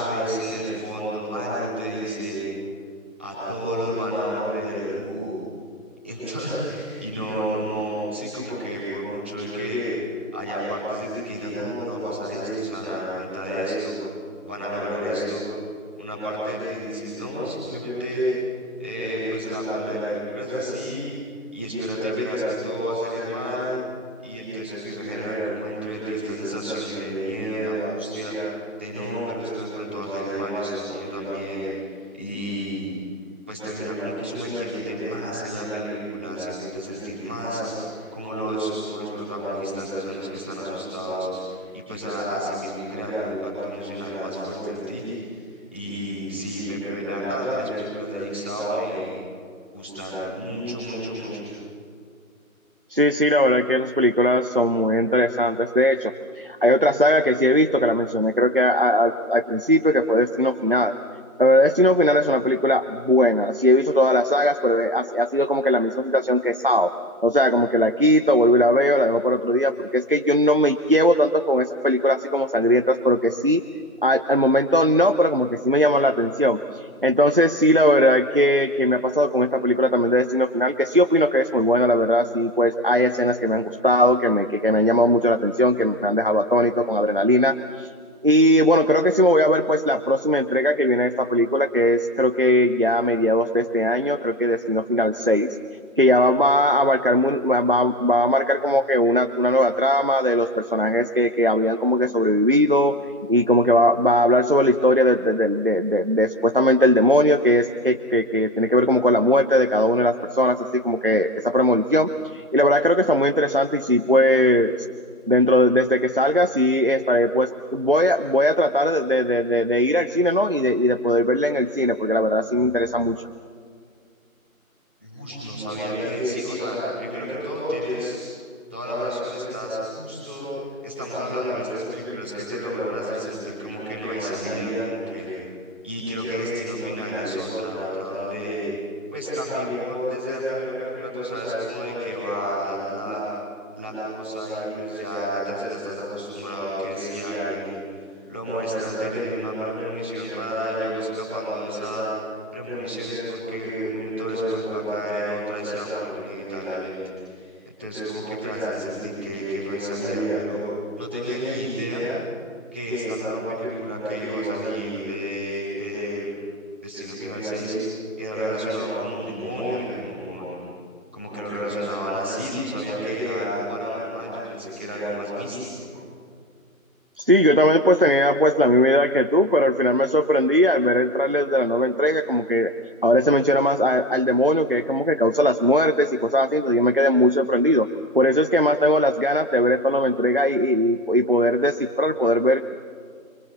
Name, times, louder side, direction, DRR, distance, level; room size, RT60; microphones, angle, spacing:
voice 1, 0.0-2.4 3.2-5.3 6.0-14.0 14.4-15.4 16.0-18.2 18.8-21.1 21.5-23.7 24.2-32.9 33.5-41.6 41.9-49.1 49.7-51.4 125.0-128.2 128.7-135.3 135.8-138.6 139.1-143.2 143.7-152.2 152.5-157.0 157.2-157.5 157.8-160.6 160.9-162.1 162.7-166.3 166.8-167.8 168.2-170.6 171.1-175.9, equal, ahead, -11 dB, 2.9 m, -30 dB
voice 2, 52.9-60.9 61.4-66.9 67.2-73.6 74.0-87.9 88.2-95.6 96.0-103.0 103.3-114.7 115.3-123.2 177.2-182.7 183.0-187.9 188.1-192.7, left 1 dB, 40° right, 8 dB, 0.6 m, -19 dB
30.0 x 22.5 x 7.2 m, 2.2 s
figure-of-eight pair, 175°, 42 cm